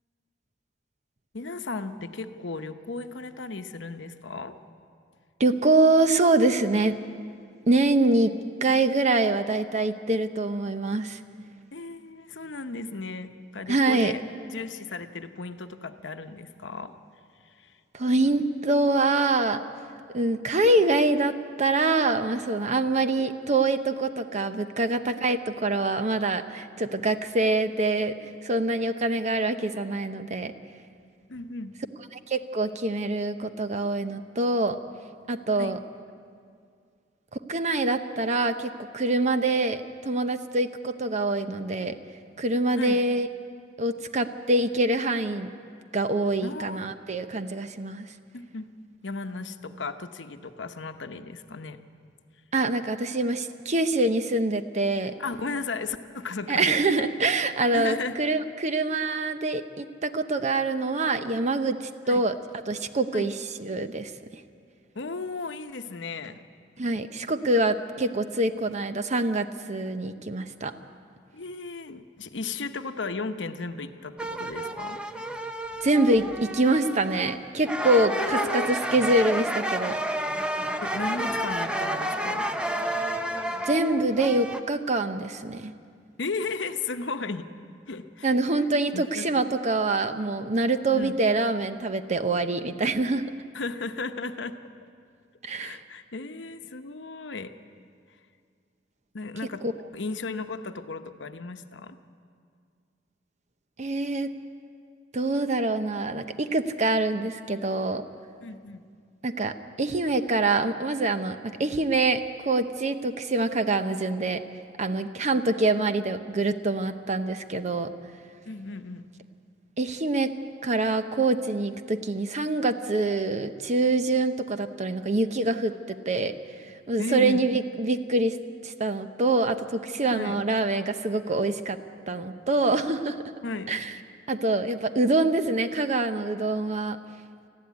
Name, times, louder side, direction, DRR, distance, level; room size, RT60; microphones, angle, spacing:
voice 1, 1.3-4.5 11.7-14.2 14.5-16.9 17.4-17.8 31.3-31.7 35.6-35.7 42.7-43.0 46.4-46.9 48.3-48.7 49.0-51.8 55.2-57.0 57.7-58.2 62.1-62.2 63.1-63.3 64.9-66.5 71.3-75.0 78.1-78.7 80.8-82.5 86.2-87.5 87.9-88.3 88.9-89.3 90.9-91.2 93.5-94.6 95.6-97.5 99.1-99.6 99.9-102.0 108.4-108.9 118.4-119.1 127.0-127.4 130.1-130.4 133.4-133.7, left 3 dB, 85° left, 8 dB, 0.9 m, -35 dB
voice 2, 5.4-7.0 7.7-8.3 8.6-11.2 13.7-14.1 17.9-19.6 20.1-30.5 32.3-34.8 35.3-35.8 37.5-41.9 42.4-43.3 43.8-45.5 45.9-48.1 52.5-55.1 56.5-61.8 62.1-62.3 62.7-63.3 63.6-64.1 66.8-70.7 75.8-80.0 83.7-85.7 88.2-93.2 95.4-95.8 99.6-99.7 103.8-104.3 105.1-108.0 109.2-114.4 114.8-117.9 119.8-120.3 120.6-126.3 126.6-128.4 128.6-131.8 132.1-133.2 133.7-133.9 134.3-137.0, right 2 dB, 40° right, 9 dB, 0.8 m, -25 dB
sound 1, 74.2-77.4 77.6-84.6, right 1 dB, 5° right, 0.7 m, -30 dB
19.5 x 14.5 x 9.5 m, 2.2 s
head